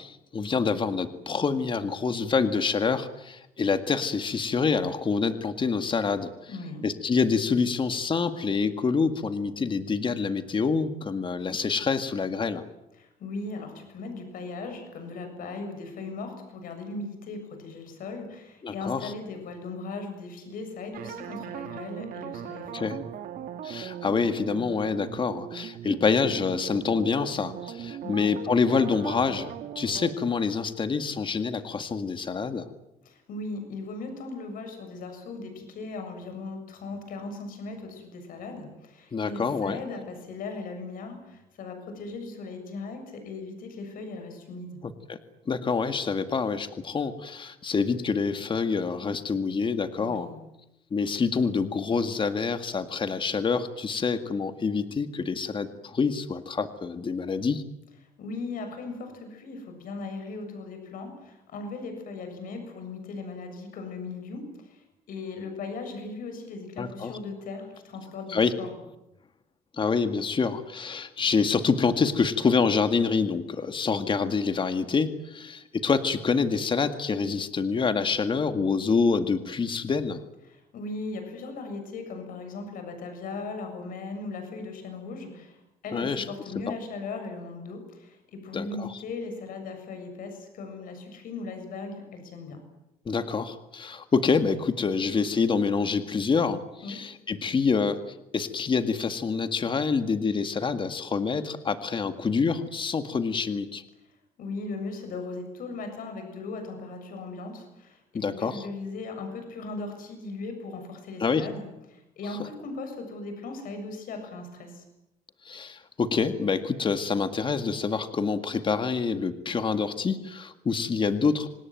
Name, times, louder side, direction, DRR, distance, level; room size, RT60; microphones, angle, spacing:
voice 1, 0.0-6.5 6.8-12.6 18.6-19.1 22.7-23.0 23.6-29.5 29.8-32.7 39.1-39.8 44.8-45.2 45.5-50.3 50.9-57.6 66.8-67.1 68.3-68.5 69.8-80.2 85.9-86.3 88.5-89.0 93.1-98.0 98.3-103.8 108.1-108.6 111.2-111.5 112.3-112.4 115.5-121.5, left 5 dB, 35° left, 9 dB, 1.9 m, -26 dB
voice 2, 6.5-6.8 13.0-22.9 28.0-28.3 33.1-44.8 50.0-50.4 58.2-68.8 80.5-85.6 85.8-92.6 96.8-97.0 104.4-114.8, left 3 dB, 70° left, 6 dB, 7.1 m, -38 dB
sound 1, 20.9-30.1, right 10 dB, 75° right, 1.8 m, -39 dB
26.0 x 19.0 x 9.4 m, 0.89 s
cardioid pair, 110°, 15 cm